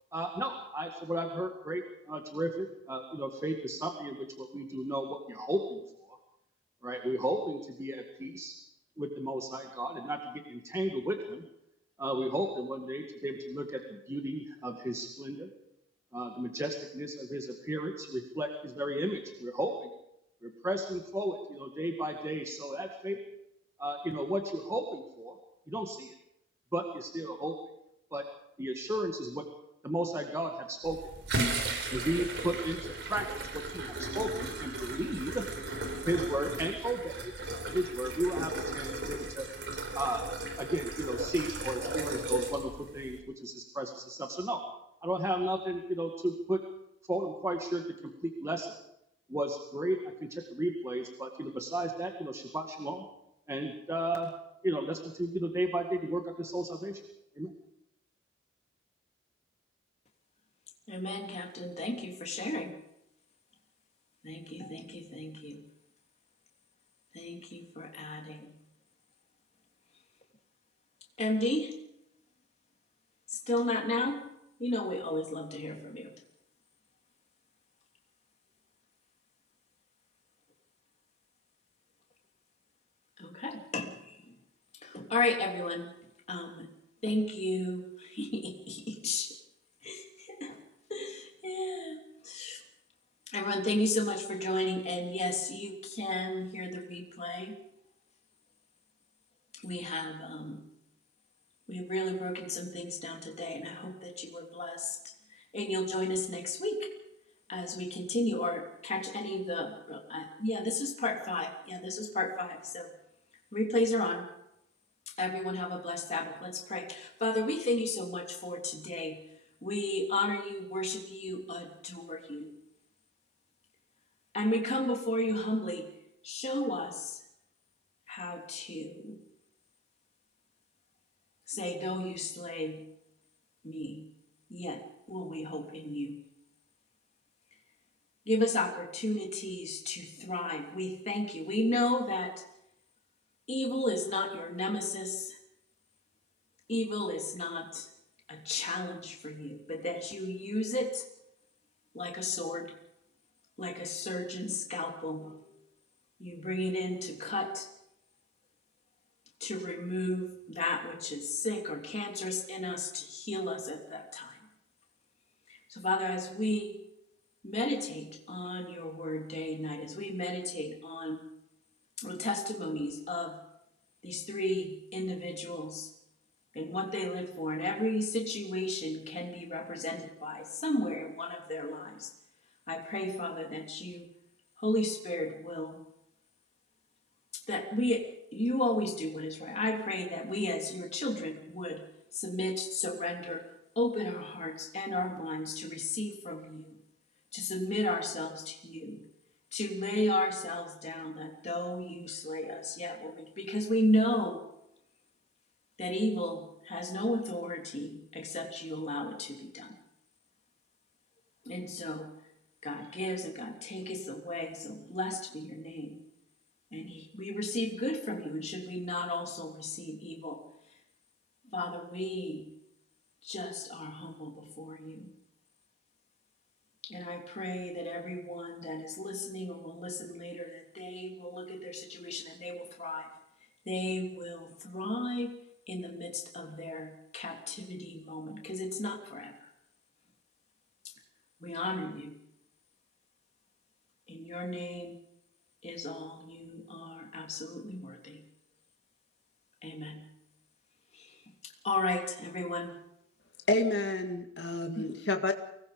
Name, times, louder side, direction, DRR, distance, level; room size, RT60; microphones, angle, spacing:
voice 1, 0.1-1.8 2.1-6.2 6.8-8.6 9.0-11.4 12.0-15.5 16.1-19.9 20.4-23.2 23.8-25.4 25.7-26.1 26.7-27.5 28.1-28.2 28.6-29.4 29.8-31.0 31.9-35.4 36.1-37.3 37.7-39.5 39.9-40.2 40.6-44.6 45.0-46.6 47.1-47.8 48.2-48.7 49.3-53.0 53.5-54.3 54.6-57.0 57.4-57.5, right 1 dB, 15° right, 2 dB, 2.0 m, -34 dB
sound 1, 30.8-43.2, right 2 dB, 75° right, 4.4 m, -36 dB
voice 2, 60.9-62.7 64.2-65.6 67.1-68.6 71.2-71.7 73.3-74.3 74.6-76.1 83.2-84.3 84.8-85.9 86.3-86.7 87.0-89.4 89.8-90.6 90.9-92.6 93.3-97.6 99.5-100.6 101.7-106.9 107.5-112.9 113.5-114.3 115.1-119.2 119.6-122.5 124.3-125.9 126.2-127.2 128.1-129.2 131.5-132.8 133.6-134.1 134.5-134.8 135.1-136.2 138.3-142.4 143.5-145.4 146.7-147.9 148.3-151.0 151.9-152.7 153.6-155.6 156.2-157.7 159.4-164.4 165.5-166.8 167.4-171.3 172.0-173.4 174.0-175.9 176.5-182.1 182.7-184.1 184.6-185.8 187.3-188.0 188.3-191.9 192.1-193.5 193.7-196.8 197.3-199.1 199.5-204.4 205.8-209.8 211.4-212.1 212.6-216.0 216.7-220.4 221.5-222.5 223.2-225.1 226.8-233.1 233.7-235.3 235.7-239.5 240.8-240.9 241.4-242.2 244.1-245.0 245.6-248.2 249.6-250.1 250.9-251.2 251.4-252.7 254.7-254.9, left 1 dB, 40° left, 1 dB, 3.2 m, -34 dB
voice 3, 253.5-255.3, left 2 dB, 70° left, 5 dB, 2.0 m, -29 dB
25.0 x 20.0 x 5.3 m, 0.79 s
head